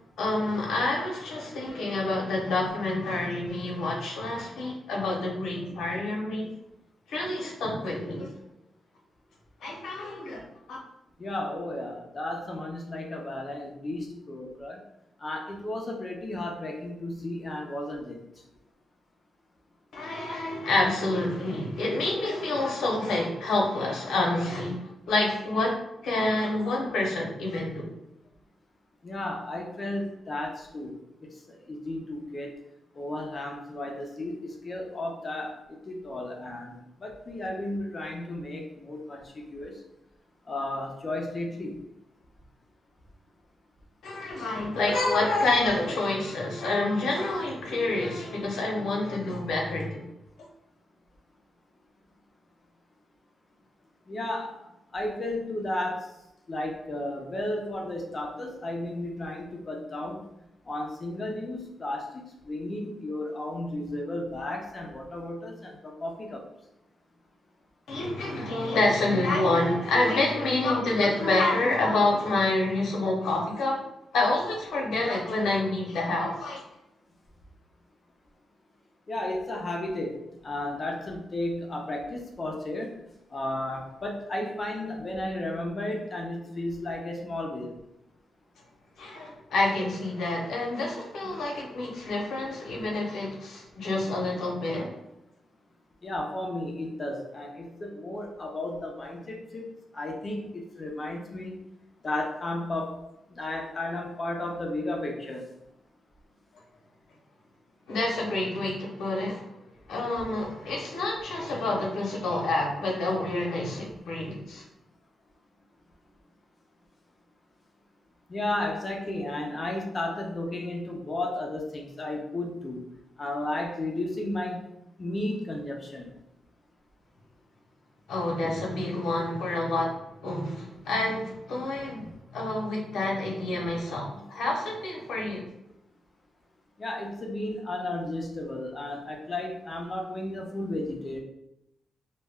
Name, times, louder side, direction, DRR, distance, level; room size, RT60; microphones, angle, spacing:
voice 1, 0.2-6.5 7.1-8.3 9.6-10.4 10.7-10.8 19.9-25.7 26.0-27.9 44.0-50.0 67.9-73.8 74.1-76.6 89.0-95.0 107.9-109.5 109.9-114.6 128.1-130.0 130.2-135.4, left 2 dB, 85° left, -1 dB, 0.6 m, -28 dB
voice 2, 11.2-14.8 15.2-18.2 29.0-30.9 31.7-32.5 33.0-35.5 35.9-39.2 39.5-39.7 40.5-41.7 54.1-54.5 54.9-56.1 56.5-60.2 60.7-66.4 79.1-82.9 83.3-87.7 96.0-99.6 99.9-101.6 102.0-102.9 103.4-105.4 118.3-122.8 123.2-124.6 125.0-126.1 136.8-141.2, left 1 dB, 25° left, 1 dB, 0.4 m, -33 dB
2.2 x 2.1 x 3.3 m, 0.85 s
wide cardioid pair, 170°, 0 cm